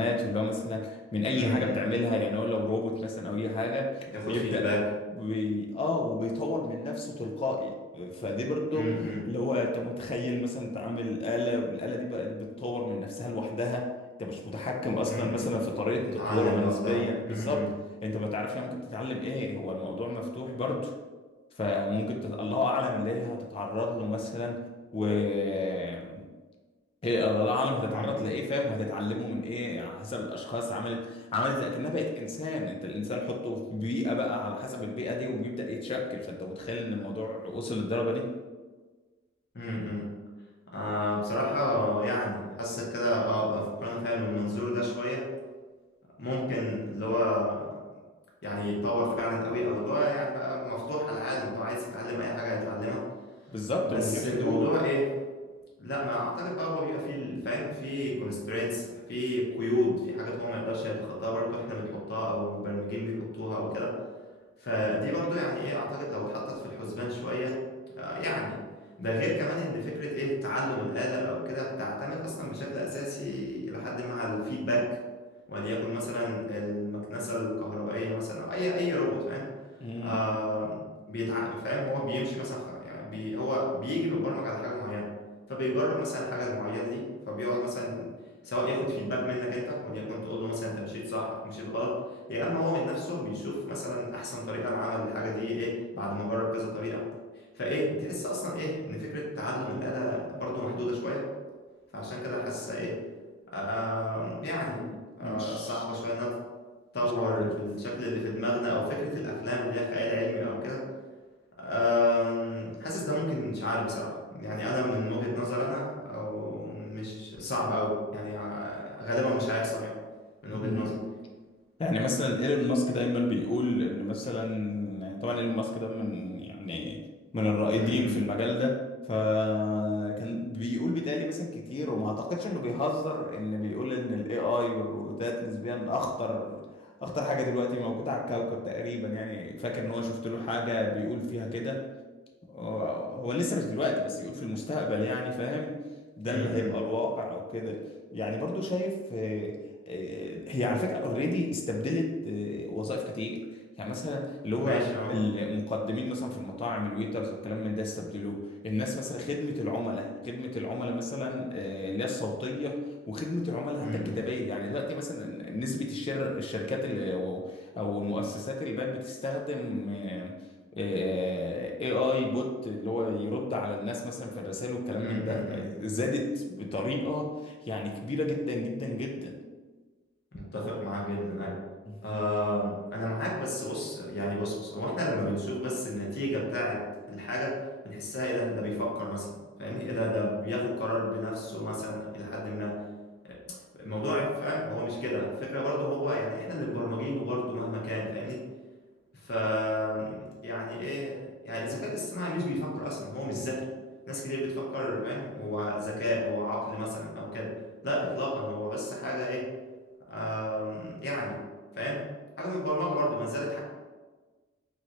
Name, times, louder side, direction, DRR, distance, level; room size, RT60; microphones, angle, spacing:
voice 1, 0.0-4.7 5.1-17.7 18.0-20.9 21.6-24.6 24.9-26.3 27.0-38.3 53.5-54.7 58.1-58.2 79.8-80.2 104.7-105.8 107.2-107.6 120.5-121.0 121.8-127.0 127.3-128.8 129.1-141.8 142.5-145.8 146.2-147.8 148.1-149.6 149.9-170.3 170.8-179.4 180.3-180.4 193.5-193.6, left 2 dB, 30° left, 1 dB, 0.3 m, -31 dB
voice 2, 1.3-1.8 4.1-4.8 8.7-9.2 15.0-15.5 16.1-17.7 27.9-28.3 39.5-40.1 40.7-45.2 46.2-47.8 48.4-53.0 53.8-55.1 55.8-64.0 64.6-67.6 68.0-68.6 69.0-74.9 75.5-79.5 80.0-80.8 81.1-85.1 85.5-88.1 88.4-91.9 92.3-97.1 97.6-101.2 101.9-103.0 103.5-104.8 105.2-106.3 106.9-110.8 111.6-119.9 120.4-120.9 127.7-128.2 146.2-146.7 154.6-155.1 163.8-164.2 175.0-175.6 180.3-181.6 182.0-187.6 187.8-192.8 193.3-193.4 193.7-198.4 199.2-203.6 204.1-207.5 207.8-209.5 210.1-211.4 211.7-212.0 212.4-213.6, left 1 dB, 55° left, -3 dB, 0.8 m, -31 dB
2.9 x 2.9 x 2.5 m, 1.3 s
head